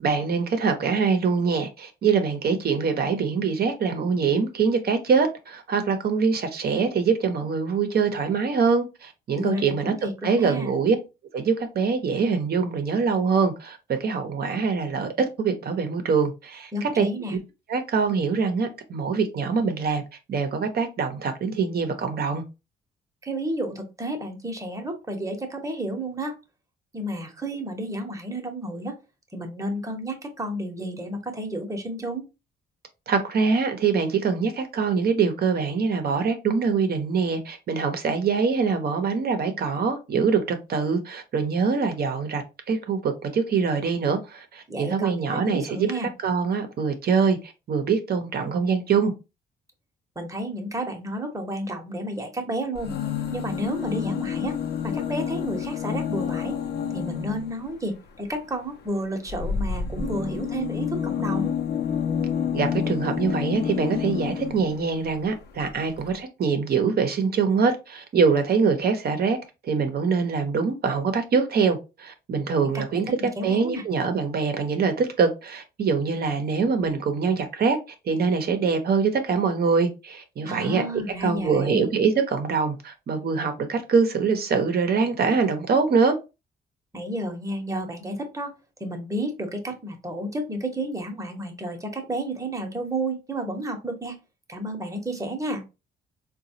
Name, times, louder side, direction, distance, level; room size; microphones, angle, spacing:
voice 1, 0.0-9.9 10.2-11.0 11.3-15.1 15.4-17.1 17.7-20.0 20.3-22.4 33.1-49.1 62.5-69.4 69.6-77.8 78.1-80.9 81.2-86.1, right 5 dB, 50° right, 0.8 m, -24 dB
voice 2, 9.3-10.7 16.7-17.4 23.2-26.4 26.9-29.0 29.3-32.3 44.7-45.2 45.5-46.1 50.2-52.9 53.3-54.6 54.8-56.6 56.9-61.5 72.7-72.8 73.2-73.8 80.4-81.9 86.9-88.5 88.8-94.1 94.5-95.6, right 1 dB, 15° right, 1.0 m, -31 dB
sound 1, 52.7-57.6 59.3-64.7 65.7-65.8 66.0-66.1, left 7 dB, 55° left, 0.7 m, -28 dB
3.8 x 2.3 x 2.7 m
cardioid pair, 90°, 20 cm